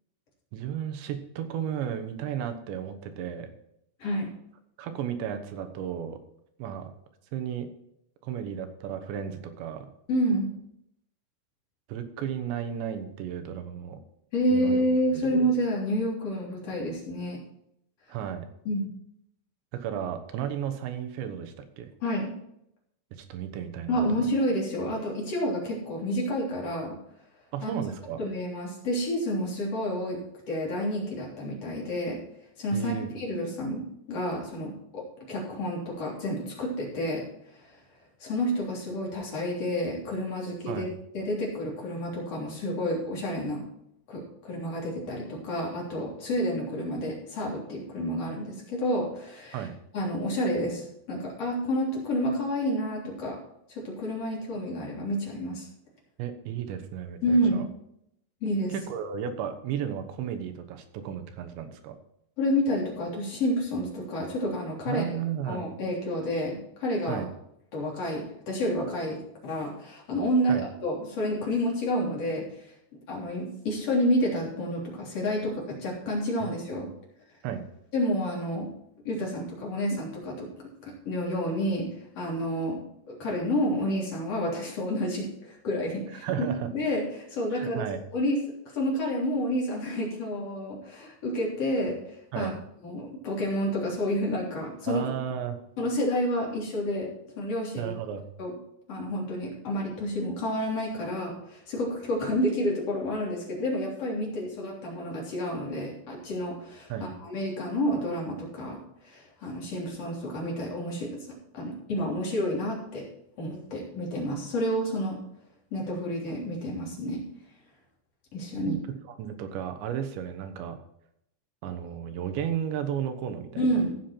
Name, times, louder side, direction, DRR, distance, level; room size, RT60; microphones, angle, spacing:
voice 1, 0.5-3.6 4.8-6.2 6.6-6.9 7.3-7.7 8.2-9.9 11.9-14.0 14.5-14.7 15.1-15.3 18.1-18.5 19.7-21.9 23.2-24.3 27.5-28.2 32.7-33.1 40.7-40.9 49.5-49.7 56.2-57.7 58.7-62.0 64.9-65.7 67.1-67.3 70.5-70.6 76.4-76.5 77.4-77.7 86.1-86.7 87.5-88.0 92.3-92.6 94.9-95.6 97.8-98.3 106.9-107.1 118.7-120.8 121.6-123.7, right 9 dB, 75° right, 7 dB, 3.1 m, -34 dB
voice 2, 10.1-10.5 14.3-17.4 18.7-18.8 22.0-22.3 23.9-27.0 27.6-27.7 28.2-30.2 30.5-32.2 32.6-37.3 38.2-40.9 41.1-43.6 44.1-49.6 49.9-53.4 53.7-55.7 57.2-57.7 58.4-58.7 62.4-67.3 67.7-72.5 73.1-76.9 77.9-78.7 79.0-80.5 80.8-81.9 82.2-82.8 83.1-88.4 88.7-92.0 92.4-92.6 92.8-95.1 95.8-97.1 97.4-97.9 98.4-98.5 98.9-108.8 109.0-111.3 111.5-113.1 113.4-115.2 115.7-117.2 118.3-118.8 123.6-123.9, equal, 35° left, -3 dB, 3.7 m, -29 dB
15.5 x 7.2 x 4.4 m, 0.76 s
omnidirectional pair, 5.7 m